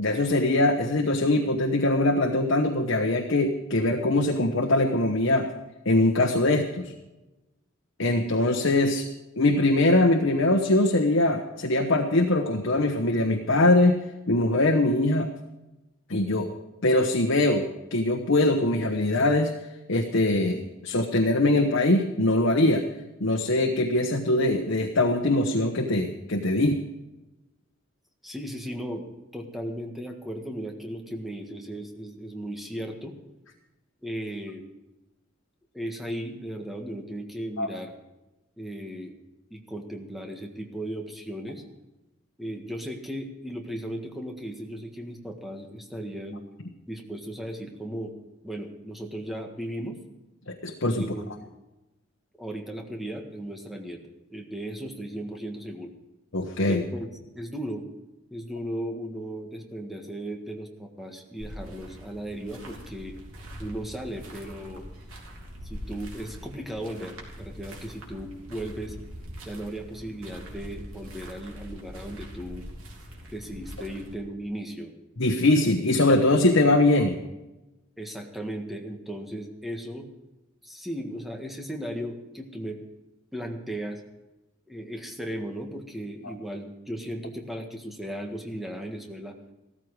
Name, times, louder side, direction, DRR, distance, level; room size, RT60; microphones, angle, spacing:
voice 1, 0.0-5.5 5.8-6.9 8.0-9.0 9.4-14.0 14.3-15.3 16.1-16.5 16.8-17.7 17.9-19.5 19.9-22.8 23.2-26.8 37.6-37.7 50.5-51.1 56.3-56.8 75.2-77.1, left 2 dB, 65° left, 3 dB, 1.1 m, -22 dB
voice 2, 28.2-29.0 29.3-33.1 34.0-34.6 35.7-37.9 38.6-39.1 39.5-41.6 42.4-46.4 46.8-48.1 48.4-50.0 50.9-51.2 52.4-54.0 54.3-55.9 56.7-57.1 57.3-57.8 58.3-63.2 63.6-64.8 65.6-68.9 69.4-72.7 73.3-74.9 78.0-80.1 80.6-82.8 83.3-84.0 84.7-89.4, right 1 dB, ahead, 2 dB, 1.6 m, -36 dB
sound 1, 61.4-74.2, equal, 85° right, 3.3 m, -43 dB
15.5 x 14.0 x 4.8 m, 1.0 s
head